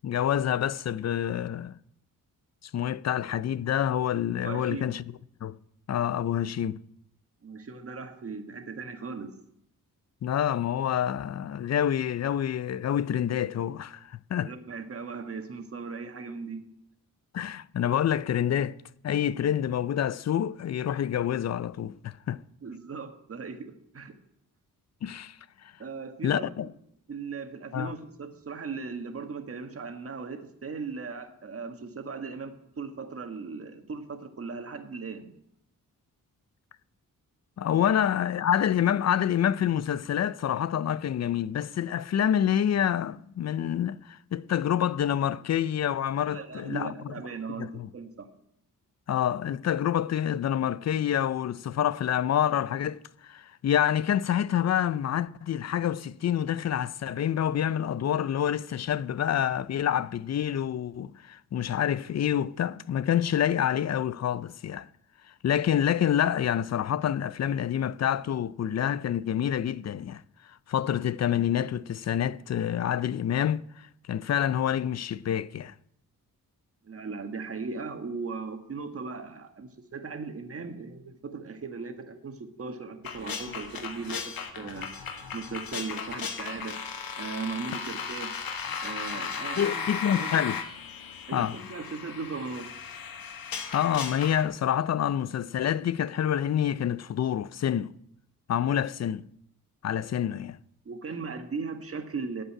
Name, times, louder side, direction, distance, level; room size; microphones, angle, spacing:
voice 1, 0.0-1.8 2.7-5.0 5.4-5.6 5.9-6.8 10.2-14.5 17.3-18.8 19.0-22.4 25.0-25.4 26.2-26.7 27.7-27.9 37.6-46.9 47.6-47.9 49.1-64.9 65.4-70.2 70.7-75.7 89.6-90.6 91.3-91.6 93.7-97.9 98.5-99.2 99.8-100.6, left 10 dB, 50° left, 0.5 m, -27 dB
voice 2, 4.4-4.9 7.4-9.3 14.4-16.6 22.6-24.1 25.8-26.5 27.1-35.3 37.8-37.9 46.3-48.3 76.8-86.8 87.2-88.3 88.8-90.3 91.3-92.7 100.8-102.4, right 4 dB, 40° right, 1.5 m, -38 dB
sound 1, 83.0-94.4, left 6 dB, 85° left, 1.6 m, -36 dB
14.5 x 5.5 x 9.7 m
wide cardioid pair, 145°, 34 cm